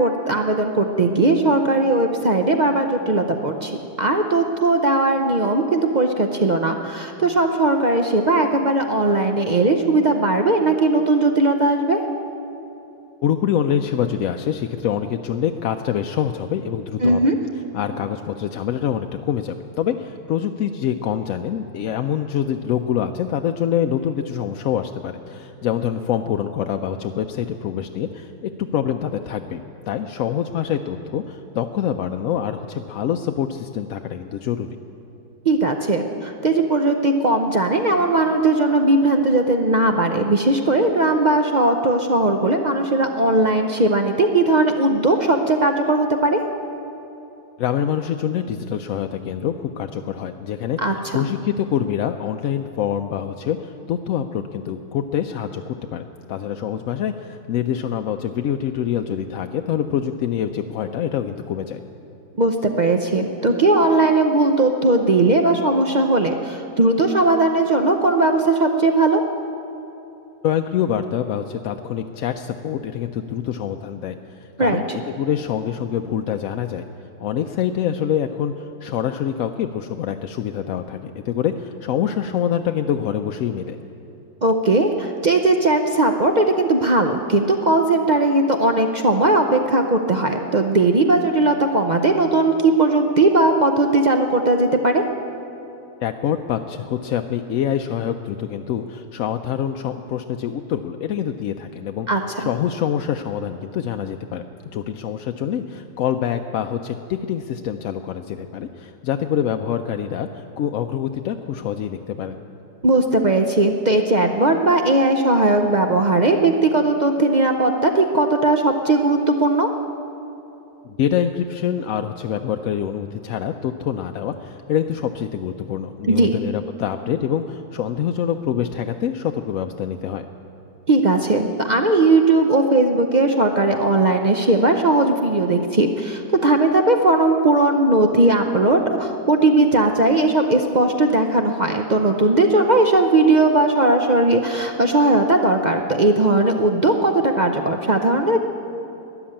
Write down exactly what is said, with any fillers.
আবেদন করতে গিয়ে সরকারি ওয়েবসাইটে বারবার জটিলতা পড়ছি, আর তথ্য দেওয়ার নিয়ম কিন্তু পরিষ্কার ছিল না। তো সব সরকারি সেবা একেবারে অনলাইনে এলে সুবিধা বাড়বে নাকি নতুন জটিলতা আসবে? পুরোপুরি অনলাইন সেবা যদি আসে সেক্ষেত্রে অনেকের জন্য কাজটা বেশ সহজ হবে এবং দ্রুত হুম হবে। হুম আর কাগজপত্রের ঝামেলাটাও অনেকটা কমে যাবে। তবে প্রযুক্তি যে কম জানেন এ- এমন যদি লোকগুলো আছেন তাদের জন্য নতুন কিছু সমস্যাও আসতে পারে। যেমন ধরেন ফর্ম পূরণ করা বা হচ্ছে ওয়েবসাইটে প্রবেশ নিয়ে একটু প্রবলেম তাদের থাকবে। তাই সহজ ভাষায় তথ্য, দক্ষতা বাড়ানো আর হচ্ছে ভালো সাপোর্ট সিস্টেম থাকাটা কিন্তু জরুরি। ঠিক আছে। তো এই যে প্রযুক্তি কম জানেন এমন মানুষদের জন্য বিভ্রান্ত যাতে না বাড়ে, বিশেষ করে গ্রাম বা শহর শহরগুলো মানুষেরা অনলাইন সেবা নিতে কি ধরনের উদ্যোগ সবচেয়ে কার্যকর হতে পারে? গ্রামের মানুষের জন্য ডিজিটাল সহায়তা কেন্দ্র খুব কার্যকর হয়, যেখানে আচ্ছা। প্রশিক্ষিত কর্মীরা অনলাইন ফর্ম বা হচ্ছে তথ্য আপলোড কিন্তু করতে সাহায্য করতে পারে। তাছাড়া সহজ ভাষায় নির্দেশনা বা হচ্ছে ভিডিও টিউটোরিয়াল যদি থাকে তাহলে প্রযুক্তি নিয়ে যে ভয়টা এটাও কিন্তু কমে যায়। বুঝতে পেরেছি। তো কেউ অনলাইনে ভুল তথ্য দিলে বা সমস্যা হলে দ্রুত সমাধানের জন্য কোন ব্যবস্থা সবচেয়ে ভালো? স্বয়ংক্রিয় বার্তা বা হচ্ছে তাৎক্ষণিক চ্যাট সাপোর্ট এটা কিন্তু দ্রুত সমাধান দেয়, কারণ রাইট। এতে করে সঙ্গে সঙ্গে ভুলটা জানা যায়। অনেক সাইটে আসলে এখন সরাসরি কাউকে প্রশ্ন করা একটা সুবিধা দেওয়া থাকে, এতে করে সমস্যার সমাধানটা কিন্তু ঘরে বসেই মেলে। ওকে। যে যে চ্যাট সাপোর্ট এটা কিন্তু ভালো, কিন্তু কল সেন্টারে কিন্তু অনেক সময় অপেক্ষা করতে হয়। তো দেরি বা জটিলতা কমাতে নতুন কি প্রযুক্তি বা পদ্ধতি চালু করতে যেতে পারে? চ্যাটবট বা হচ্ছে হচ্ছে আপনি এআই সহায়ক দ্রুত কিন্তু সাধারণ সব প্রশ্নের যে উত্তরগুলো এটা কিন্তু দিয়ে থাকেন, এবং আচ্ছা। সহজ সমস্যার সমাধান কিন্তু জানা যেতে পারে। জটিল সমস্যার জন্য কল ব্যাক বা হচ্ছে টিকিটিং সিস্টেম চালু করা যেতে পারে, যাতে করে ব্যবহারকারীরা কু- অগ্রগতিটা খুব সহজেই দেখতে পারেন। বুঝতে পেরেছি। তো এই চ্যাটবট বা এআই সহায়ক ব্যবহারে ব্যক্তিগত তথ্যের নিরাপত্তা ঠিক কতটা সবচেয়ে গুরুত্বপূর্ণ? ডেটা এনক্রিপশন আর হচ্ছে ব্যবহারকারীর অনুমতি ছাড়া তথ্য না দেওয়া এটা কিন্তু সবচেয়ে গুরুত্বপূর্ণ। জি। নিয়মিত নিরাপত্তা আপডেট এবং সন্দেহজনক প্রবেশ ঠেকাতে সতর্ক ব্যবস্থা নিতে হয়। ঠিক আছে। তো আমি ইউটিউব ও ফেসবুকে সরকারি অনলাইনে সেবার সহজ ভিডিও দেখছি। তো ধাপে ধাপে ফর্ম পূরণ, নথি আপলোড, ওটিপি যাচাই এসব স্পষ্ট দেখানো হয়। তো নতুনদের জন্য এসব ভিডিও বা সরাসরি সহায়তা দরকার। তো এই ধরনের উদ্যোগ কতটা কার্যকর সাধারণত?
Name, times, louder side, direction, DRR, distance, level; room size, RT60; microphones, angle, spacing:
voice 1, 0.0-12.0 17.0-17.4 35.4-46.4 50.8-51.2 62.4-69.2 74.6-75.0 84.4-95.0 102.1-102.5 112.8-119.7 126.1-126.4 130.9-148.4, right 2 dB, 55° right, 4 dB, 0.5 m, -18 dB
voice 2, 13.2-17.3 17.7-34.7 47.6-61.8 70.4-74.9 75.2-76.8 77.2-83.8 96.0-104.5 104.7-112.4 121.0-130.2, left 9 dB, 70° left, 5 dB, 0.8 m, -25 dB
13.0 x 11.0 x 8.7 m, 2.9 s
omnidirectional pair, 1.7 m